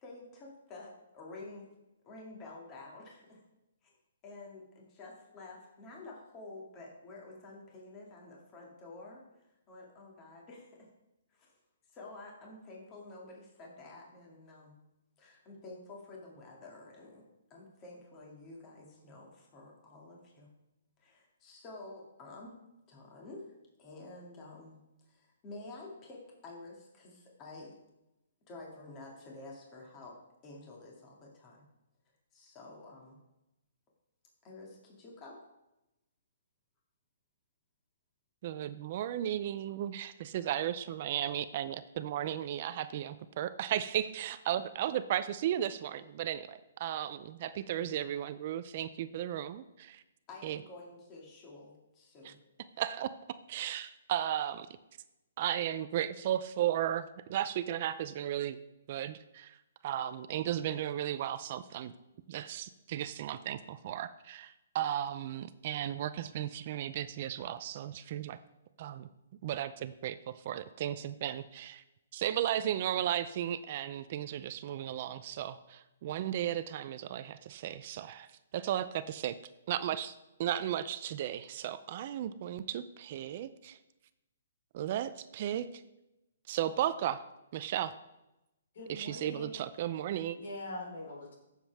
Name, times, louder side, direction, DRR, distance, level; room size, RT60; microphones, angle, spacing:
voice 1, 0.0-1.7 2.0-3.4 3.8-3.9 4.2-9.2 9.7-10.9 11.3-11.5 11.9-14.8 15.2-20.5 21.0-22.6 22.9-24.8 25.1-27.8 28.5-31.6 32.3-33.2 34.4-35.4 50.3-52.4, left 2 dB, 20° left, -2 dB, 2.4 m, -50 dB
voice 2, 38.4-50.0 50.4-50.6 52.2-52.3 52.8-53.1 53.5-54.7 55.4-58.6 58.9-59.6 59.8-61.9 62.3-68.4 68.8-69.1 69.4-71.8 72.1-78.3 78.5-79.4 79.7-80.1 80.4-83.8 84.7-85.7 86.5-87.2 87.5-87.9 88.9-90.4, right 11 dB, 40° right, 13 dB, 0.5 m, -35 dB
voice 3, 88.7-89.6 90.3-91.4, left 1 dB, 60° left, -1 dB, 4.2 m, -43 dB
15.5 x 7.3 x 3.5 m, 0.94 s
hypercardioid pair, 160°, 0 cm